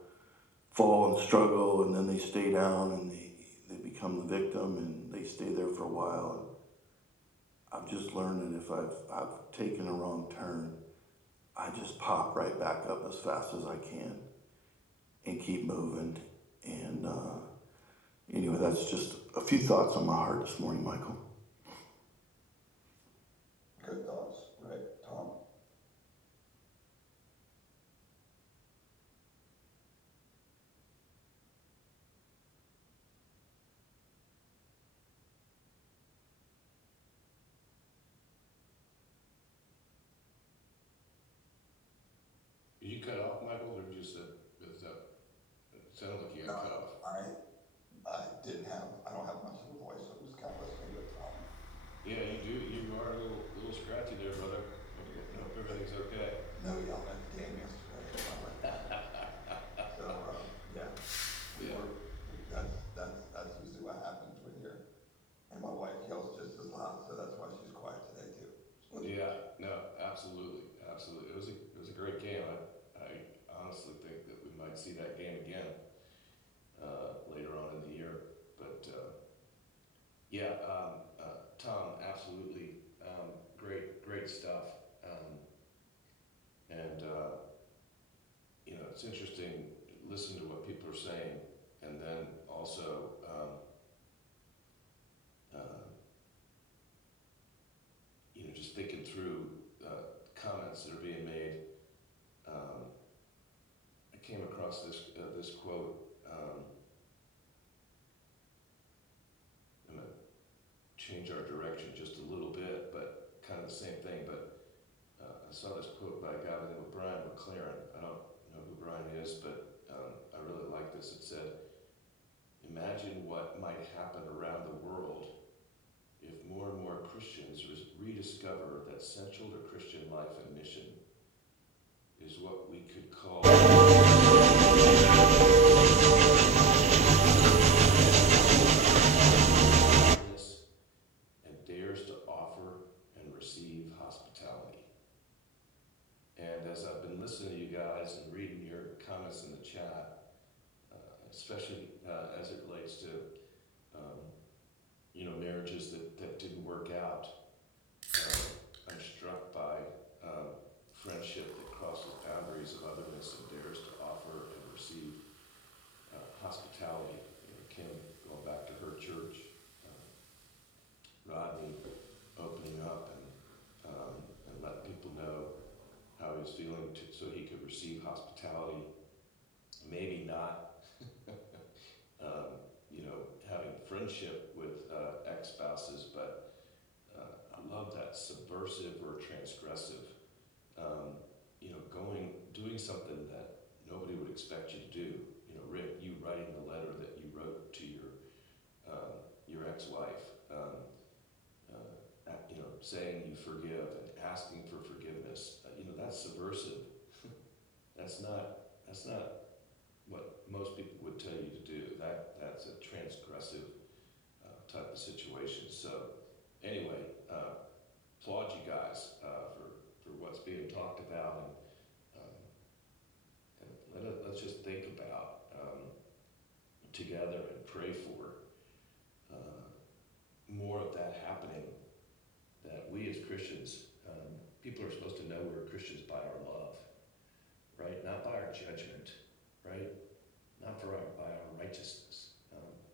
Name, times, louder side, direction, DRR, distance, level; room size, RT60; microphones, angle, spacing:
voice 1, 0.7-3.3 3.7-6.4 7.7-10.7 11.6-14.2 15.2-16.2 16.6-17.5 18.3-21.2 21.7-21.8, equal, 10° right, 2 dB, 2.6 m, -34 dB
voice 2, 23.8-25.4 46.4-46.7 47.0-47.3 47.9-51.5 52.3-52.4 55.0-55.8 56.6-58.8 60.0-61.0 61.5-61.9 62.2-64.8 65.5-68.5 68.9-69.1, equal, 5° left, -1 dB, 5.3 m, -46 dB
voice 3, 42.8-44.3 44.6-45.0 45.7-46.9 52.0-54.6 54.9-55.1 55.3-56.4 58.6-59.9 60.3-60.5 61.6-61.8 69.0-72.6 72.9-75.7 76.0-76.3 76.7-78.2 78.6-79.1 80.3-82.7 83.0-84.7 85.0-85.4 86.7-87.4 88.7-91.4 91.8-93.6 95.5-95.9 98.3-99.5 99.8-100.1 100.3-101.6 102.4-102.9 104.2-105.9 106.2-106.7 109.8-110.1 111.0-113.1 113.4-114.4 115.2-118.2 118.4-119.6 119.9-121.5 122.6-125.3 126.2-131.0 132.2-136.7 137.9-140.6 141.4-142.8 143.1-144.7 146.4-150.1 150.9-153.2 153.9-154.3 155.1-157.3 158.1-158.5 158.9-160.5 160.9-165.6 166.1-169.5 169.8-170.1 171.2-172.1 172.4-173.3 173.8-175.5 176.2-178.9 179.8-180.6 180.8-181.4 181.7-182.6 182.9-186.7 187.1-190.1 190.8-191.2 191.6-193.5 193.8-198.6 198.8-199.2 199.5-200.8 201.7-201.9 202.3-207.3 207.9-208.5 208.8-209.3 210.1-214.0 214.4-216.1 216.6-217.5 218.2-221.8 222.1-222.5 223.6-225.9 226.8-228.4 229.3-229.7 230.5-231.7 232.6-236.9 237.8-239.2 239.6-239.9 240.6-242.7, left 1 dB, 50° left, 0 dB, 4.0 m, -45 dB
Truck, 50.5-63.6, left 2 dB, 65° left, 3.0 m, -48 dB
sound 1, 133.4-140.2, right 4 dB, 35° right, 0.5 m, -21 dB
sound 2, 157.8-159.1 159.4-160.4 160.7-176.2, right 5 dB, 85° right, 4.4 m, -49 dB
16.0 x 12.5 x 5.4 m, 0.85 s
head